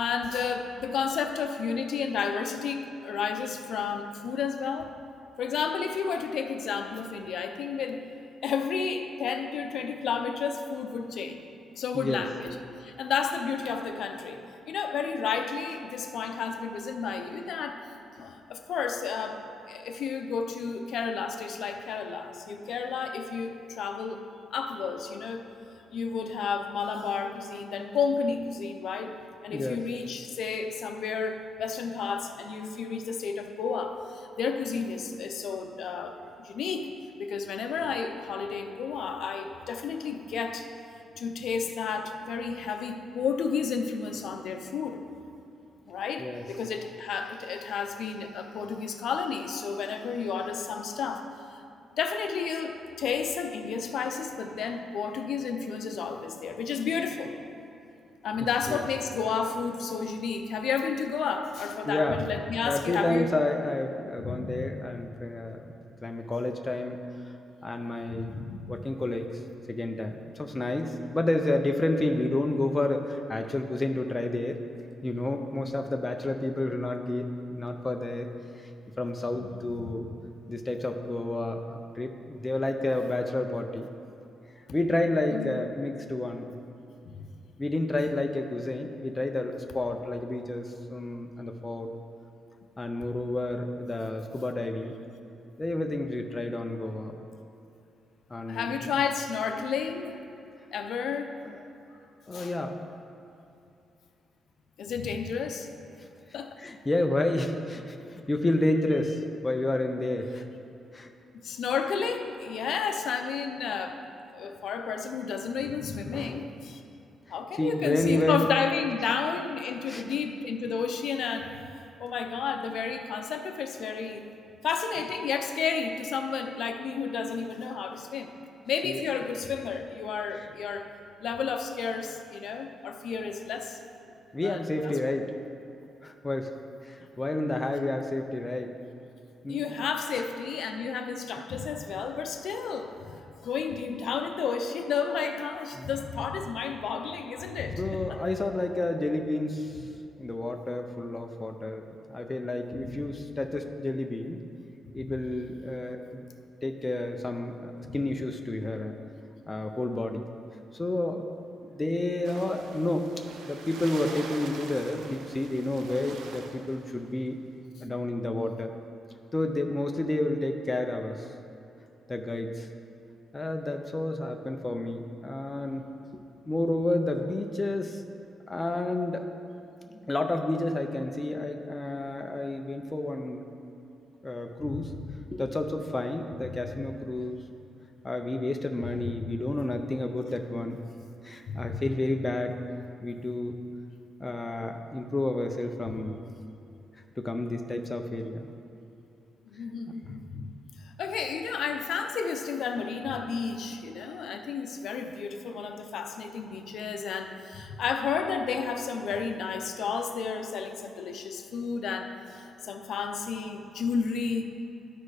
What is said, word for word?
And uh, the concept of unity and diversity arises from food as well. For example, if you were to take example of India, I think with every ten to twenty kilometers, food would change. So would Yes. language. And that's the beauty of the country. You know, very rightly, this point has been risen by you that, of course, uh, if you go to Kerala, states like Kerala, so Kerala, if you travel upwards, you know, you would have Malabar cuisine, then Konkani cuisine, right? And if you Yes. reach, say, somewhere Western Ghats, and you, if you reach the state of Goa, their cuisine is, is so uh, unique because whenever I holiday in Goa, I definitely get to taste that very heavy Portuguese influence on their food, right? Yes. Because it, ha- it, it has been a Portuguese colony. So whenever you order some stuff, definitely you taste some Indian spices, but then Portuguese influence is always there, which is beautiful. I mean, that's what makes Goa food so unique. Have you ever been to Goa? Or for that matter, let me Yeah, a ask you, few have times I you? I uh, gone there and uh, like my college time and my working colleagues second time. It was nice, but there's a different feel. We don't go for actual cuisine to try there. You know, most of the bachelor people will not get not for there from south to these types of Goa trip. They were like a bachelor party. We tried like a mixed one. We didn't try like a cuisine. We tried the spot like beaches um, and the fort, and moreover the scuba diving. The everything we tried on Goa, Have you and tried snorkeling ever? oh yeah, Is it dangerous? yeah. Why you feel dangerous while you are in there? Snorkeling? Yes, I mean, uh, for a person who doesn't know even swimming, how can you See, when conceive of when diving down into the deep, into the ocean? And oh my god, the very concept of it's very fascinating yet scary to someone like me who doesn't even know how to swim. Maybe if you're a good see swimmer, you are your level of scares, you know, or fear is less. we have But safety, that's right? While while in the high we have safety, right? you Hmm? have safety and you have instructors as well, but still going deep down in the ocean, oh my gosh, this thought is mind boggling, isn't it? So I saw like a jelly beans in the water, full of water. I feel like if you touch a jelly bean, it will uh, take uh, some skin issues to your uh, whole body. So they are no the people who are taking into the deep sea. They know where the people should be down in the water. So they mostly they will take care of us, the guides. Uh, that's what happened for me. And moreover, the beaches and a lot of beaches I can see. I uh, I went for one uh, cruise. That's also fine. The casino cruise. Uh, we wasted money. We don't know nothing about that one. I feel very bad. We do uh, improve ourselves from to come these types of area. Okay, you know, I fancy visiting that Marina Beach, you know. I think it's very beautiful, one of the fascinating beaches. And I've heard that they have some very nice stalls there selling some delicious food and some fancy jewelry.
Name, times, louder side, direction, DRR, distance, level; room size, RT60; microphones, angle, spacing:
voice 1, 0.0-4.9 5.4-8.0 8.4-11.4 11.8-14.4 14.7-17.8 18.2-24.2 24.5-25.4 25.9-29.1 29.4-36.9 37.2-40.7 41.2-45.0 45.9-51.2 51.5-51.6 52.0-57.4 58.2-63.3 64.2-64.7 68.1-68.7 79.3-79.5 79.8-80.1 85.3-85.5 87.1-87.2 98.5-100.2 100.7-101.4 102.3-102.5 104.8-105.7 106.3-106.6 111.4-114.0 114.3-116.8 117.3-121.6 122.0-124.2 124.6-128.3 128.7-130.9 131.2-133.8 134.4-134.9 139.5-148.2 152.8-153.2 155.0-155.2 157.8-157.9 184.7-185.2 186.5-186.9 188.8-189.4 191.5-191.9 195.9-196.0 199.5-214.5, left 6 dB, 70° left, 6 dB, 0.5 m, -32 dB
voice 2, 11.9-12.3 29.5-29.8 46.2-46.4 58.7-58.8 61.9-62.3 62.6-65.7 66.0-67.0 67.6-68.4 68.7-69.4 69.7-74.6 75.0-78.3 78.6-78.7 79.0-80.1 80.5-83.9 84.7-86.4 87.6-91.9 92.8-94.9 95.6-97.1 98.3-98.9 101.5-101.6 102.3-102.8 106.6-110.4 110.9-111.1 116.1-116.5 117.6-118.5 119.9-120.0 128.8-129.0 130.4-130.5 134.3-135.3 136.0-136.5 136.8-138.7 139.4-139.6 140.1-140.2 145.8-145.9 147.8-149.9 150.2-154.4 154.9-156.2 156.6-159.0 159.5-160.2 160.7-161.3 161.6-163.1 163.5-167.4 167.8-168.7 169.3-171.3 172.1-172.7 173.3-175.8 176.5-178.0 178.5-179.3 179.9-183.4 184.2-184.9 185.3-187.4 188.0-190.8 191.2-192.5 193.0-193.6 194.2-196.2 197.2-198.5, left 2 dB, 15° left, 4 dB, 0.4 m, -30 dB
sound 1, 162.2-167.0, right 4 dB, 85° right, 0.6 m, -44 dB
12.0 x 4.3 x 4.8 m, 2.7 s
cardioid pair, 150°, 0 cm